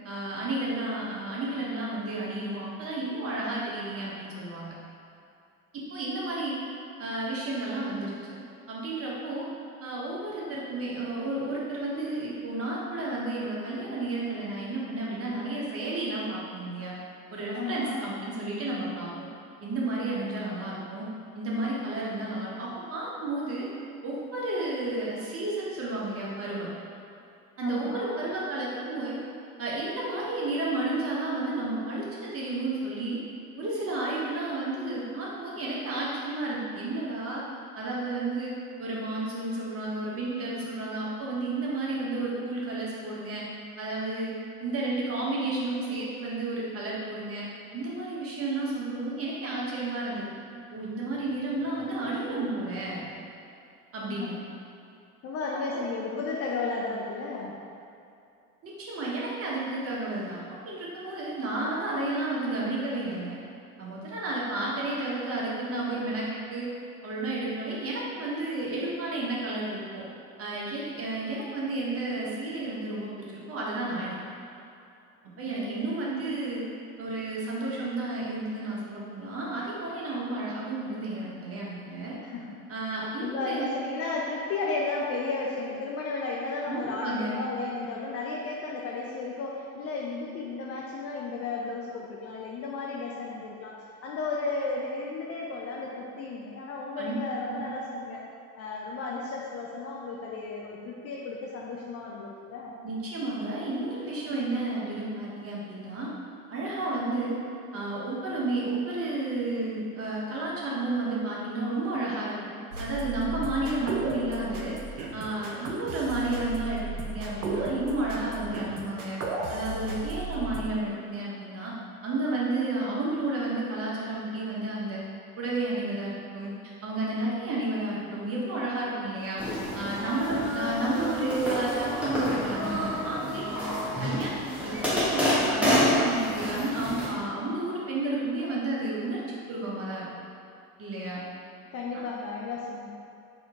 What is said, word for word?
அ அணிகள்லாம் அ அணிகலன்லாம் வந்து அணியணும். அப்பதான் இன்னும் அழகா தெரிவீங்க அப்படின்னு சொல்லுவாங்க. இப்போ இந்த மாரி அ விஷயங்கள்லாம் வந்துருச்சு. அப்படின்றப்போ, அ ஒவ்வொருத்தருக்குமே அ ஒரு ஒருத்தர் வந்து இப்போ நான் கூட வந்து என்னோட கல்யாண நேரத்தில நான் என்ன பண்ணேன் அப்படின்னா, நெறைய செயலிலாம் பார்ப்போம் இல்லையா? ஒரு ஆமா. ரெஃபரன்ஸ் அப்படின்னு சொல்லிட்டு நம்ம பார்ப்போம். இந்த மாரி அணிஞ்சா நல்லாருக்கும். இந்த மாரி கலர் இருந்தா நல்லாருக்கும். அப்ப பார்க்கும்போது ஒவ்வொரு சீசன் சொல்லுவாங்க இல்லையா? பருவம். அந்த ஆமா. ஒவ்வொரு பருவ காலத்துக்கும் அ எந்த மாரி நிறம் அணிஞ்சா தான் வந்து நம்ம பளிச்சுன்னு தெரிவோம்னு சொல்லி, ஒரு சில ஆய்வுலாம் வந்து பார்க்கும்போது எனக்கே ஆச்சரியமா இருந்தது. என்னடா! அதாவது வந்து ஒரு மான்சூன் சொல்றாங்க, ஒரு வின்டர்ன்னு சொல்றாங்க. அப்ப வந்து இந்த மாரி வந்து ஒரு கூல் கலர்ஸ் போடுங்க. அதாவது இந்த ரெண்டு காம்பினேஷனும் சேர்த்து வந்து ஒரு கலர் போடுங்க. இந்த மாரி விஷயம்லாம் சொல்லும்போது எனக்கே ஆச்சரியமா இருந்தது. ஓ! இந்த மாரி நிறம்லாம் வந்து அணியணும் போல அப்படின்னு. ரொம்ப அருமையா அப்போ சொன்னீங்க. இது புது தகவலா தான் இருக்குல்ல? நிச்சயமா. எனக்கே அது புது தகவல் தான். அப்டின்னு இருக்கும்போது, நான் வந்து அதையெல்லாம் வந்து கவனிக்கவே இல்லங்க. நான் முதல்ல நான் அத பார்த்தேனே தவிர்த்து, அதுக்குன்னு நான் போய் மெனக்கெட்டு அவ்வளோலாம் எடுக்கல. எனக்கு வந்து எடுப்பான என்ன கலர் இருக்கும்? அ என் அ எனக்கு வந்து எந்த சீலை வந்து ரொம்ப பிடிச்சிருக்கோ, அத தான் நான் எடுப்பேன். அப்ப எனக்கு இன்னும் வந்து ஒரு சந்தோஷம் தான் இருந்ததுன்னு நான் சொல்லப்போலாம். அதே மாரி நான் ரொம்ப அழகாவும் இருந்தேன் என்னோட கல்யாணத்துல. ஆ ரொம்ப இந்த அருமையா சொன்னீங்க. ஏன்னா திருப்தி அடையறது தான் பெரிய விஷயம். இந்த திருமண விழா என்னதான் நம்ம ஒரு கண்டிப்பாங்க. ஆடம்பரமா உடை அணிஞ்சாலும், நெறைய பேருக்கு அந்த கடைசி வரைக்கும், இல்ல இதுக்கு இந்த மேட்சிங்கா இந்த வே ப்ளவுஸ் போட்டுருக்கலாம். இல்ல இந்த மாரி ட்ரெஸ் அணிஞ்சிருக்கலாம். அந்த ஒரு ஒரு இருந்துட்டே இருக்கும்ல, அந்த திருப்தியின்மை. ஆனா உங்க நீங்க ரொம்ப கண்டிப்பாங்க. நல்லா சொன்னீங்க. அ ரொம்ப அதிர்ஷ்டவசமா உங்களுக்கு அது ஒரு திருப்திய குடுத்து சந்தோஷமாவும் இருந்திருக்குல்ல? நிச்சயமாங்க. இன்னொரு விஷயம் என்ன அப்படின்னு பார்த்தீங்க அப்படின்னா, அழகா வந்து அ ஒவ்வொருமே ஒவ்வொரு அ கலாச்சாரமும் வந்து பார்த்தீங்கன்னா, ரொம்ப அழகா இருக்கும். அதாவது நம்ம மாநிலம் மட்டும் இல்லாத அ இன்னொரு மாநிலம்லாம் எடுத்துக்கிட்டீங்க அப்படின்னா, இன்னும் அழகா வந்து அணிவாங்க. அதாவது ஒரு கேரளா மாநிலம் எடுத்தீங்க அப்படின்னா, அங்க வந்து அவங்களோட வந்து கலாச்சாரம்படி வந்து அந்த புடவை அணிவதா இருக்கட்டும், அவங்க அந்த நகை அணிவதா இருக்கட்டும், எவ்வளோ அழகா இருக்கும் இல்லையா? அ நம்ம அ நம்ம ஒரு கலாச்சாரம், அவங்க ஒரு கலாச்சாரம். ஆகவே கல்யாணத்துக்கு பிறகு வந்து நமக்கு அந் அம் அ அந்த ஊர் பெண்களுக்குமே வந்து அது உணர்ச்சி பூர்வமா தான் இருக்கும். இல்லையா? கண்டிப்பாங்க. அழகா சொன்னீங்க.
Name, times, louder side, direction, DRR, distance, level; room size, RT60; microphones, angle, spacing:
voice 1, 0.0-4.7 5.7-6.6 7.0-8.1 8.7-9.5 9.8-16.9 17.3-19.1 19.6-21.1 21.3-23.7 24.0-26.7 27.6-29.2 29.6-33.2 33.6-37.4 37.7-38.5 38.8-43.4 43.8-44.3 44.6-47.4 47.7-50.3 50.7-53.1 53.9-54.3 55.7-55.8 58.6-60.4 60.6-63.4 63.8-66.7 67.0-70.0 70.4-74.2 75.4-76.7 77.0-82.1 82.7-83.7 86.6-87.3 97.0-97.2 97.5-97.6 102.8-106.1 106.5-107.4 107.7-112.5 112.8-114.7 115.1-119.2 119.5-121.7 122.0-125.0 125.4-126.5 126.8-129.4 129.7-133.5 134.0-139.2 139.5-140.1 140.8-141.2, right 2 dB, 30° right, -5 dB, 1.1 m, -31 dB
voice 2, 17.5-18.1 27.6-28.1 54.1-54.4 55.2-57.6 75.4-75.9 82.2-82.5 83.2-93.8 94.0-98.2 98.6-102.8 141.7-142.9, left 3 dB, 35° left, -2 dB, 0.5 m, -34 dB
sound 1, 112.7-120.6, right 2 dB, 85° right, 0.6 m, -35 dB
sound 2, 129.4-137.1, equal, 5° right, 1.0 m, -28 dB
4.2 x 2.9 x 3.7 m, 2.6 s
hypercardioid pair, 70°, 44 cm